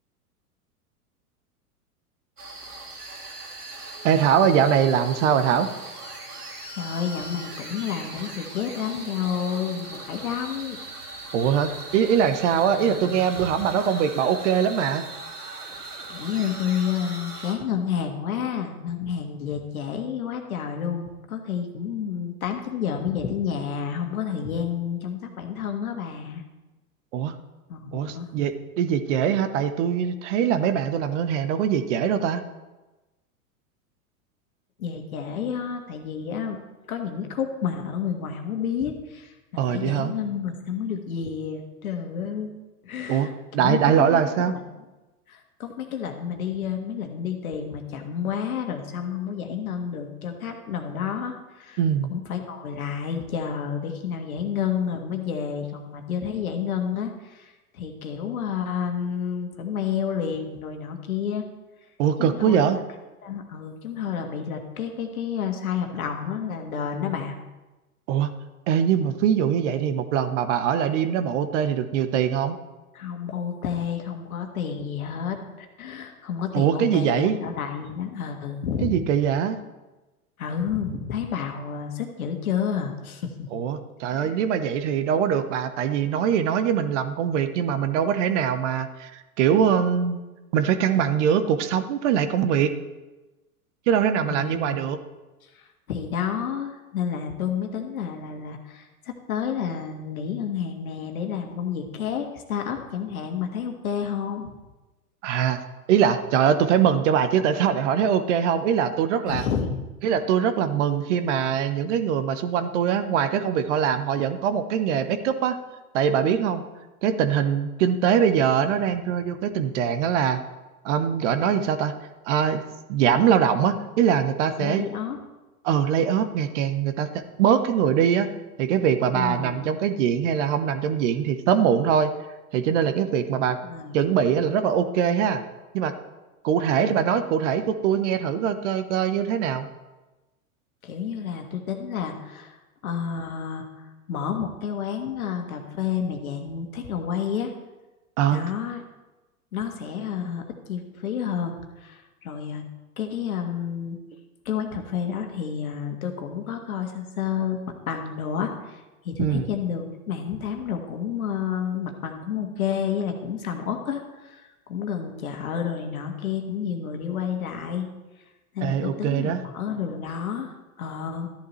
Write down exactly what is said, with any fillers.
Ê Thảo ơi, dạo này làm sao rồi Thảo? Trời, dạo này cũng làm mấy việc chết lắm rồi, phải lắm. Ủa hả? Ý ý là sao á? Ý là tôi nghe tôi hỏi bà nói công việc bà ok lắm mà. Kiểu như tôi ờ, chán ngân hàng quá, ngân hàng về trễ quá trời luôn. Có khi cũng tám chín giờ mới về tới nhà, không có thời gian chăm sóc bản thân á bà. Ủa? Ủa Ờ, về đi về trễ hả? Tại vì tôi thấy là mấy bạn tôi làm ngân hàng đâu có về trễ đâu ta. Về trễ á, tại vì á, có những cái khúc mà ở người ngoài không có biết, là Ờ phải vậy giải hả? ngân rồi sao mới được về. Trời ơi, Ủa? kiểu Đại như có đại loại mấy là sao? có mấy cái lệnh mà đi ờ, mấy lệnh đi tiền mà chậm quá rồi xong không có giải ngân được cho khách đầu đó, Ừ. cũng phải ngồi lại chờ để khi nào giải ngân rồi mới về, còn mà chưa thấy giải ngân á thì kiểu ờ, phải mail liền rồi nọ kia. Ủa Chứ cực quá thôi vậy? là ừ, chúng thôi là bị lệch cái cái cái ờ, sai hợp đồng á là đền đó bà. Ủa? Ê nhưng mà ví dụ như vậy thì một lần bà bà ở lại đêm đó bà ô tê thì được nhiều tiền không? Không ô tê, không có tiền gì hết, không có tiền Ủa cái gì ô tê hay vậy? ở lại gì đó. Ừ. Cái gì kỳ vậy? Ừ, thấy bào ờ, xích dữ chưa. Ủa trời ơi, nếu mà vậy thì đâu có được bà, tại vì nói gì nói với mình làm công việc nhưng mà mình đâu có thể nào mà kiểu ờ, mình phải cân bằng giữa cuộc sống với lại công việc, chứ đâu thể nào mà làm gì thì ngoài được. thì đó, nên là tôi mới tính là là là sắp tới là nghỉ ngân hàng nè để làm công việc khác, start up chẳng hạn, mà thấy ok không? À ý là trời ơi tôi phải mừng cho bà chứ, tại sao lại hỏi thấy ok không, ý là tôi rất là ý là tôi rất là mừng khi mà những cái người mà xung quanh tôi á, ngoài cái công việc họ làm họ vẫn có một cái nghề backup á. Tại vì bà biết không, cái tình hình kinh tế bây giờ nó đang rơi vô cái tình trạng đó là um, gọi nói gì sao ta. À, giảm lao động á, ý là người ta sẽ Lay off. ờ lay off, ngày càng người ta sẽ bớt cái người đi á, thì cái việc mà Ừ. bà nằm trong cái diện hay là không nằm trong diện thì sớm muộn thôi. Thì cho nên là cái việc mà bà Ừ. chuẩn bị á là rất là ok ha, nhưng mà cụ thể thì bà nói cụ thể của tôi nghe thử coi coi coi như thế nào. Kiểu như là tôi tính là ờ, mở một cái quán ờ, cà phê mà dạng take away á. Ờ. Đó, nó sẽ ờ, ít chi phí hơn. Rồi ờ, cái ừm, cái quán cà phê đó thì ờ, tôi cũng có coi sơ sơ mặt bằng đồ á, thì tôi thấy Ừ. trên đường Cách Mạng tám đồ cũng ờ, mặt bằng cũng ok, với lại cũng sầm uất á, cũng gần chợ rồi này nọ kia, cũng nhiều người đi qua đi lại, nên là Ê tôi ok tính là đó. mở ở đường đó. Ờ.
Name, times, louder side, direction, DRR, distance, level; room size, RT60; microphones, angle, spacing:
sound 1, 2.4-17.6, right 2 dB, 85° right, 2.2 m, -39 dB
voice 1, 4.0-5.7 11.3-15.0 27.1-27.3 27.9-32.4 39.6-40.1 43.1-44.5 51.8-52.1 62.0-62.8 68.1-68.3 68.7-72.6 76.5-77.4 78.8-79.6 83.5-90.2 90.5-92.7 93.9-95.0 105.2-105.6 105.9-109.4 110.0-115.6 115.9-116.6 117.0-120.4 120.8-121.9 122.3-122.6 122.9-124.8 125.6-128.3 128.6-132.1 132.5-133.6 133.9-135.4 135.7-135.9 136.4-139.7 148.2-148.4 159.2-159.5 168.6-169.4, right 8 dB, 50° right, 10 dB, 1.0 m, -22 dB
voice 2, 6.8-10.8 12.6-13.5 16.1-26.4 27.7-28.3 34.8-36.6 36.9-42.5 42.8-44.2 45.3-51.8 52.1-61.4 62.2-62.7 63.2-67.4 72.9-79.0 80.4-83.5 84.1-84.4 94.3-94.8 95.6-104.5 109.3-109.8 118.8-119.0 124.6-125.2 129.1-129.8 133.6-134.0 136.6-137.0 140.8-142.6 142.8-147.5 148.3-148.8 149.5-152.7 153.0-154.0 154.5-167.9 168.5-171.3, left 7 dB, 70° left, 4 dB, 1.7 m, -30 dB
13.5 x 10.5 x 3.2 m, 1.1 s
figure-of-eight pair, 95°, 44 cm